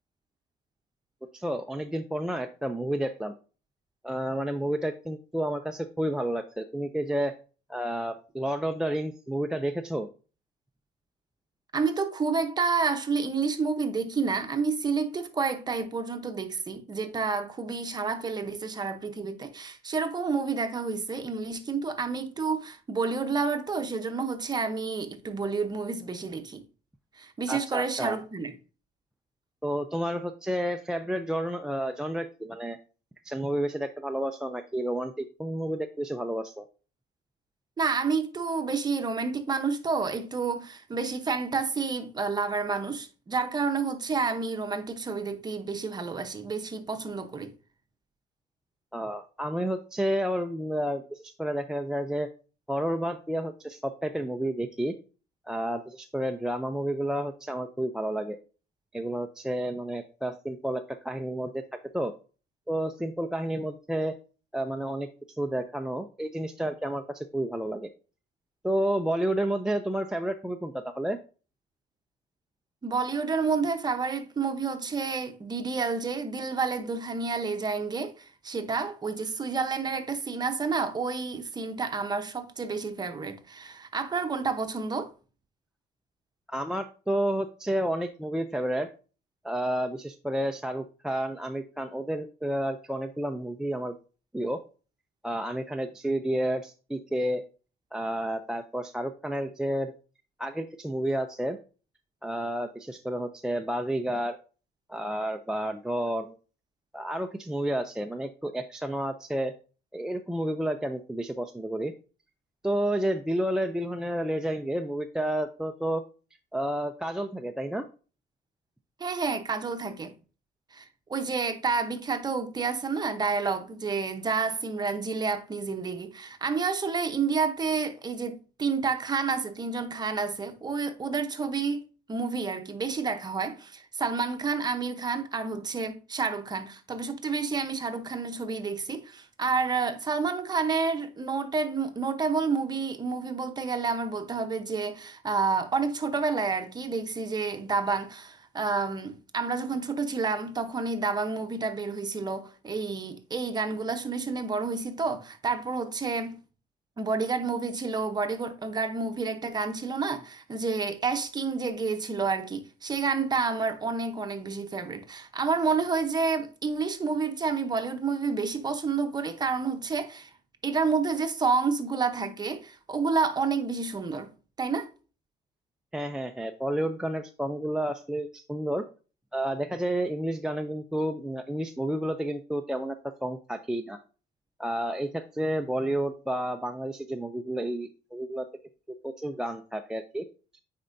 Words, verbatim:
বুঝছো, অনেকদিন পর না একটা মুভি দেখলাম। আহ, মানে মুভিটা কিন্তু আমার কাছে খুবই ভালো লাগছে। তুমি কি যে লর্ড অফ দ্য রিংস মুভিটা দেখেছো? আমি তো খুব একটা আসলে ইংলিশ মুভি দেখি না, আমি সিলেক্টিভ কয়েকটা এ পর্যন্ত দেখছি যেটা খুবই সাড়া ফেলে দিয়েছে সারা পৃথিবীতে। সেরকম মুভি দেখা হয়েছে ইংলিশ, কিন্তু আমি একটু বলিউড লাভার, তো সেজন্য হচ্ছে আমি একটু বলিউড মুভিজ বেশি দেখি, বিশেষ আচ্ছা করে আচ্ছা। শাহরুখ খানের। তো তোমার হচ্ছে ফেভারিট জনরা কি? মানে অ্যাকশন মুভি বেশি দেখতে ভালোবাসো নাকি রোমান্টিক কোন মুভি দেখতে বেশি ভালোবাসো? না, আমি একটু বেশি রোমান্টিক মানুষ, তো একটু বেশি ফ্যান্টাসি লাভার মানুষ, যার কারণে হচ্ছে আমি রোমান্টিক ছবি দেখতে বেশি ভালোবাসি, বেশি পছন্দ করি। আহ আমি হচ্ছে আবার উম, আহ, বিশেষ করে দেখা যায় যে হরর বাদ দিয়ে হচ্ছে সব টাইপের মুভি দেখি। আহ বিশেষ করে ড্রামা মুভিগুলো হচ্ছে আমার খুবই ভালো লাগে। এগুলো হচ্ছে মানে একটা সিম্পল একটা কাহিনীর মধ্যে থাকে। তো তো সিম্পল কাহিনীর মধ্যে আহ, মানে অনেক কিছু দেখানো, এই জিনিসটা আর কি আমার কাছে খুবই ভালো লাগে। তো বলিউডের মধ্যে তোমার ফেভারিট মুভি কোনটা তাহলে? বলিউডের মধ্যে ফেভারিট মুভি হচ্ছে ডিডিএল, যে দিলওয়ালে দুলহানিয়া লে যায়েঙ্গে। সেটা ওই যে সুইজারল্যান্ডের একটা সিন আছে না, ওই সিনটা আমার সবচেয়ে বেশি ফেভারিট। আপনার কোনটা পছন্দ? আমার তো হচ্ছে অনেক মুভি ফেভারিট। আহ বিশেষ করে শাহরুখ খান, আমির খান, ওদের আহ, আর কি অনেকগুলা মুভি আমার প্রিয়। আহ, আমির খানের থ্রি ইডিয়টস, পিকে, তারপর শাহরুখ খানের যে আগের কিছু মুভি আছে, আহ, বিশেষ করে হচ্ছে বাজিগার আর বা ডন, আরো কিছু মুভি আছে মানে একটু অ্যাকশনও আছে। এরকম মুভিগুলোকে আমি একটু বেশি পছন্দ করি। তো ওই যে দিলওয়ালে দুলহানিয়া লে যায়েঙ্গে মুভিটা, তো তো আহ, কাজল থাকে তাই না? হ্যাঁ হ্যাঁ, কাজল থাকে। ওই যে একটা বিখ্যাত উক্তি আছে না, ডায়ালগ, যে যা সিমরান জিলে আপনি জিন্দেগি। আমি আসলে ইন্ডিয়াতে এই যে তিনটা খান আছে, তিনজন খান আছে, ওই ওদের ছবি মুভি আর কি বেশি দেখা হয়। সালমান খান, আমির খান আর হচ্ছে শাহরুখ খান। তবে সবচেয়ে বেশি আমি শাহরুখ খানের ছবিই দেখছি। আর আহ, সালমান খানের নোটেড নোটেবল মুভি মুভি বলতে গেলে আমার বলতে হবে যে আহ, অনেক ছোটবেলায় আর কি দেখছি যে দাবাং। আম, আমরা যখন ছোট ছিলাম তখন এই দাবাং মুভিটা বের হয়েছিল। এই এই গানগুলা শুনে শুনে বড় হয়েছি তো। তারপর হচ্ছে বডিগার্ড মুভি ছিল, বডিগার্ড মুভির একটা গান ছিল না, যে অ্যাশ কিং যে গেয়েছিল আর কি, সেই গানটা আমার অনেক অনেক বেশি ফেভারিট। আমার মনে হয় যে ইংলিশ মুভির চেয়ে আমি বলিউড মুভি বেশি পছন্দ করি, কারণ হচ্ছে এটার মধ্যে যে সংস গুলা থাকে ওগুলা অনেক বেশি সুন্দর, তাই না? হ্যাঁ হ্যাঁ হ্যাঁ, বলিউড গানের সং গুলা আসলে সুন্দর। আহ, দেখা যায় ইংলিশ গানে কিন্তু ইংলিশ মুভিগুলোতে কিন্তু তেমন একটা সং থাকেই না। আহ এই ক্ষেত্রে বলিউড বা বাংলাদেশের যে মুভিগুলো, এই মুভিগুলোতে কিন্তু প্রচুর গান থাকে আর কি।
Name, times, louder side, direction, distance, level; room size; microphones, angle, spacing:
voice 1, 1.3-3.3 4.0-7.4 7.7-10.1 27.5-28.2 29.6-32.8 33.2-36.7 48.9-52.3 52.7-54.9 55.5-58.4 58.9-61.6 61.9-62.1 62.7-64.2 64.5-65.1 65.4-67.9 68.6-71.2 86.5-88.9 89.4-93.9 94.3-94.6 95.2-97.4 97.9-99.9 100.4-101.6 102.2-104.4 104.9-106.4 106.9-109.5 109.9-111.9 112.6-116.0 116.5-117.8 175.9-178.8 179.3-184.0 184.6-188.5 189.0-190.2, right 1 dB, 5° right, 0.4 m, -30 dB
voice 2, 11.7-26.6 27.2-28.6 37.8-47.5 72.8-85.1 119.0-120.1 120.7-131.8 132.1-156.4 157.0-170.3 170.6-174.3 174.6-174.9, right 4 dB, 25° right, 0.8 m, -29 dB
8.8 x 4.4 x 2.6 m
cardioid pair, 110°, 17 cm